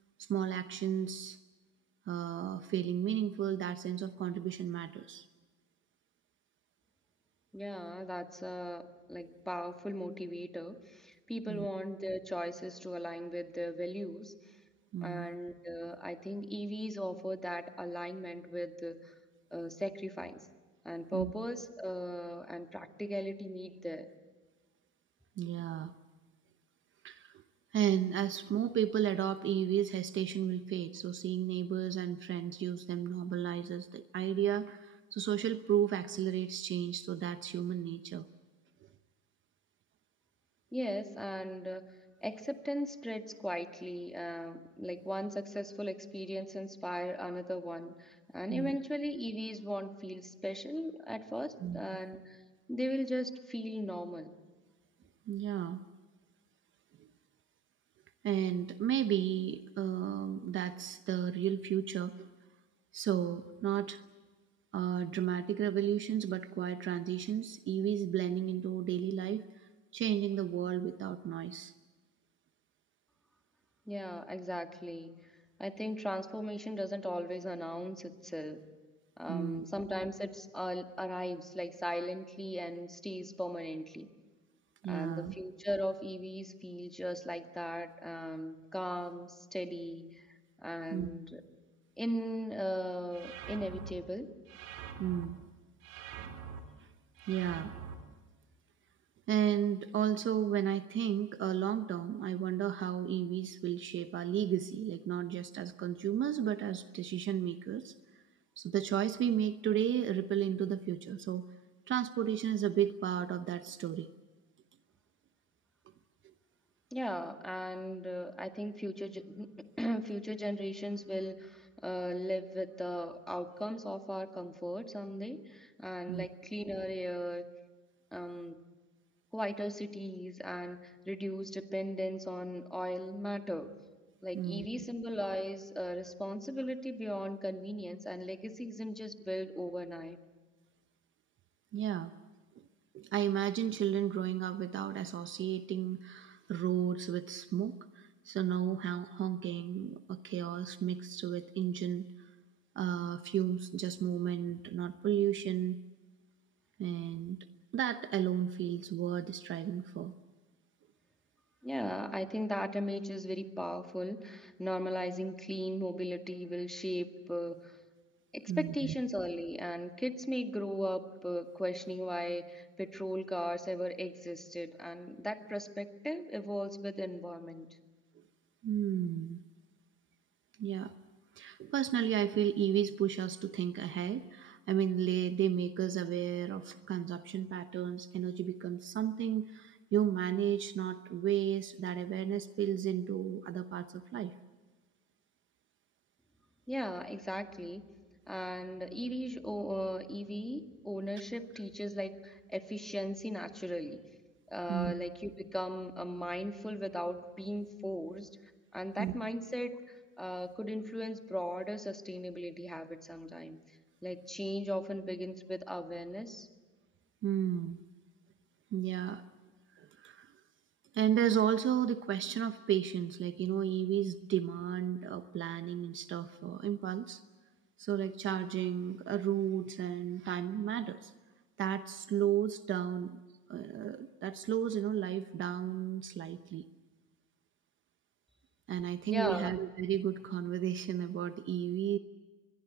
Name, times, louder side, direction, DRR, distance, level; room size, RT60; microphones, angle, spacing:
voice 1, 0.2-1.4 2.1-5.3 11.5-11.7 14.9-15.3 21.1-21.3 25.4-25.9 27.0-27.4 27.7-38.2 48.5-48.8 51.6-51.8 55.3-55.8 57.0-57.1 58.2-62.3 62.9-64.0 64.7-71.7 79.3-79.7 84.8-85.3 90.9-91.1 95.0-95.4 96.2-96.3 97.3-97.7 99.3-107.9 108.6-111.4 111.9-114.1 126.1-126.3 134.3-134.7 141.7-142.1 142.9-152.3 152.8-155.8 156.8-157.4 157.7-160.1 168.5-168.9 178.6-179.4 180.6-180.9 181.4-194.3 204.7-204.9 209.0-209.1 217.2-217.8 218.7-219.2 219.8-220.3 220.9-227.2 227.8-231.1 231.6-233.2 233.5-236.6 238.7-242.0, right 10 dB, 40° right, 11 dB, 0.9 m, -33 dB
voice 2, 7.5-14.3 15.0-19.1 19.5-20.4 20.8-24.1 40.7-41.8 42.2-52.4 52.7-54.4 73.9-75.2 75.6-78.6 79.2-84.1 84.9-91.4 92.0-94.3 116.9-119.5 119.8-127.4 128.1-128.6 129.3-133.7 134.2-140.2 161.6-167.8 168.3-177.7 196.7-197.8 198.3-204.0 204.5-208.3 208.7-213.6 214.0-216.5 239.1-239.6, equal, ahead, 6 dB, 1.9 m, -38 dB
Industrial Synth, 93.1-93.9 94.5-95.3 95.8-96.6 97.2-97.9, right 8 dB, 85° right, 3.8 m, -45 dB
24.5 x 22.0 x 8.4 m, 1.3 s
cardioid pair, 120°, 30 cm